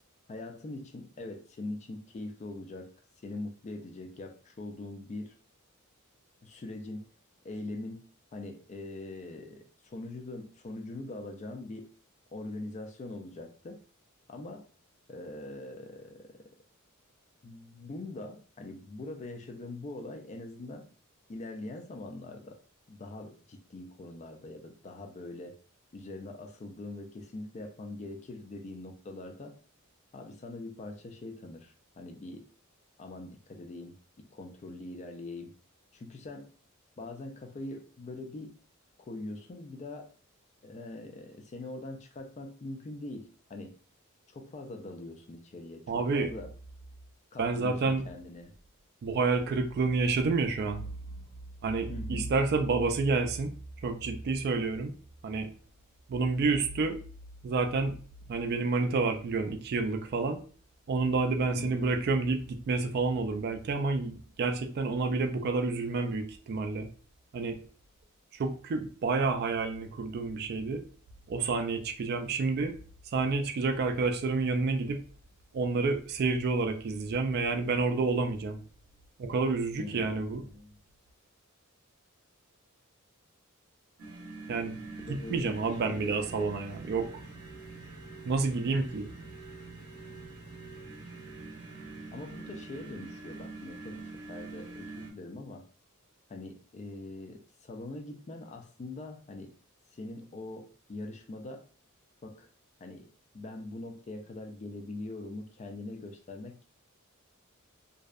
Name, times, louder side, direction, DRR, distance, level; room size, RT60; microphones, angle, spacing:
voice 1, 0.3-2.9 3.2-5.3 6.4-7.1 7.4-8.0 8.3-11.9 12.3-13.8 14.3-14.7 15.1-16.5 17.4-20.9 21.3-22.6 22.9-25.6 25.9-29.6 30.1-32.5 33.0-35.5 35.9-36.5 37.0-38.6 39.0-40.1 40.6-43.8 44.3-46.5 47.3-48.5 51.9-52.3 61.5-61.9 79.8-80.7 85.1-85.6 85.8-86.2 92.1-95.6 96.3-99.6 99.9-101.7 102.2-102.5 102.8-103.1 103.3-106.6, left 2 dB, 35° left, 5 dB, 0.3 m, -42 dB
voice 2, 45.9-46.3 47.4-48.0 49.0-50.9 51.6-53.5 53.8-54.9 55.2-55.5 56.1-57.0 57.4-58.0 58.3-60.4 60.9-66.9 67.3-67.6 68.3-70.8 71.3-72.8 73.1-75.0 75.5-78.6 79.2-80.4 84.5-84.8 85.1-87.1 88.3-89.1, right 3 dB, 50° right, 6 dB, 0.3 m, -29 dB
sound 1, 84.0-95.1, right 3 dB, 90° right, 0.6 m, -45 dB
2.6 x 2.1 x 2.3 m, 0.39 s
head